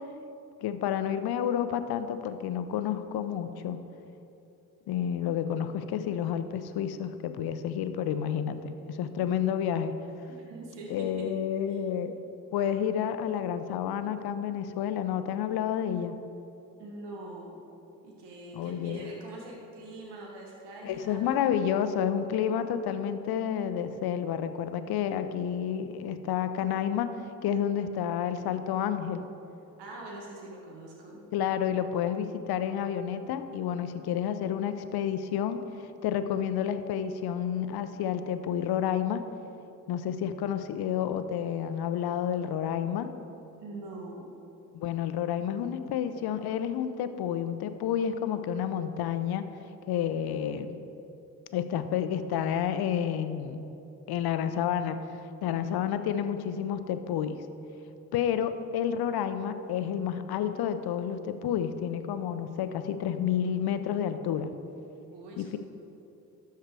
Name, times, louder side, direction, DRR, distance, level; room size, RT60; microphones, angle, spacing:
voice 1, 0.6-3.8 4.9-9.9 10.9-12.2 12.5-16.2 18.5-19.1 20.8-27.1 27.4-29.3 31.3-39.2 39.9-43.1 44.7-49.4 49.9-50.8 51.5-53.6 54.1-55.0 55.4-57.3 58.1-64.5 65.4-65.6, left 9 dB, 55° left, 11 dB, 0.7 m, -30 dB
voice 2, 10.3-11.3 11.7-11.8 16.8-17.6 18.0-21.2 29.8-31.2 43.6-44.3 65.1-65.6, right 2 dB, 65° right, -2 dB, 1.6 m, -43 dB
12.5 x 4.7 x 4.7 m, 2.9 s
hypercardioid pair, 50°, 45 cm